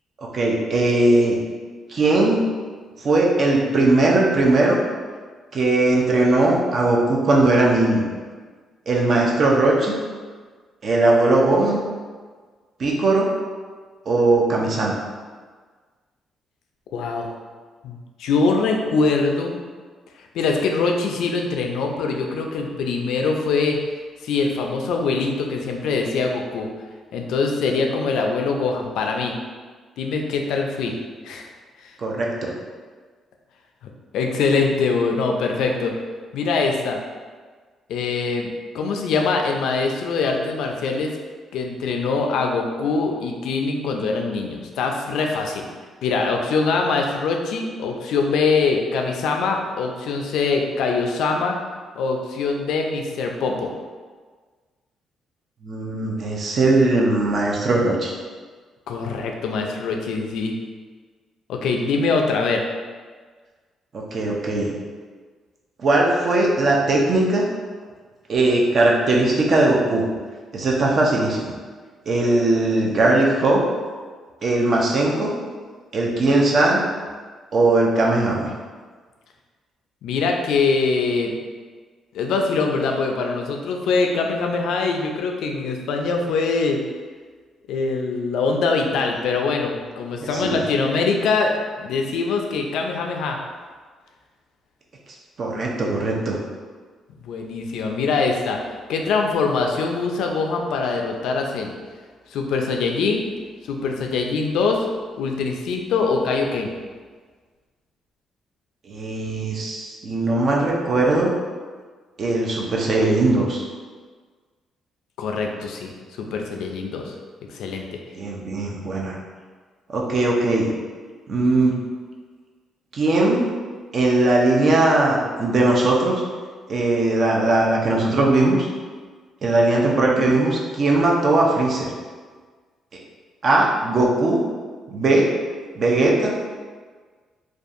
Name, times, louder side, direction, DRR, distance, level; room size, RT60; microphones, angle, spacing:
voice 1, 0.2-1.4 1.9-2.4 3.0-4.8 5.5-8.1 8.9-10.0 10.8-11.8 12.8-13.3 14.1-15.0 32.0-32.5 55.6-58.1 63.9-64.7 65.8-67.5 68.3-70.0 70.5-71.5 72.1-73.6 74.4-75.3 75.9-76.8 77.5-78.5 90.2-90.6 95.4-96.4 108.9-111.3 112.2-113.6 118.1-119.2 119.9-120.7 121.3-121.7 122.9-123.5 123.9-126.1 126.7-128.7 129.4-131.9 133.4-134.4 134.9-135.3 135.8-136.3, right 2 dB, 50° right, -2 dB, 0.5 m, -19 dB
voice 2, 16.9-17.3 17.8-19.6 20.3-23.8 24.2-26.7 27.1-29.3 30.0-30.9 31.2-31.5 31.8-31.9 34.1-36.0 36.3-37.0 37.9-41.1 41.5-45.7 46.0-51.6 51.9-53.7 58.9-60.5 61.5-62.7 80.0-81.3 82.1-86.8 87.7-93.4 97.3-98.6 98.9-101.7 102.3-103.2 103.6-104.8 105.2-106.7 115.2-117.1 117.5-117.8, left 4 dB, 80° left, 2 dB, 0.3 m, -23 dB
2.6 x 2.3 x 2.5 m, 1.5 s
cardioid pair, 90°, 0 cm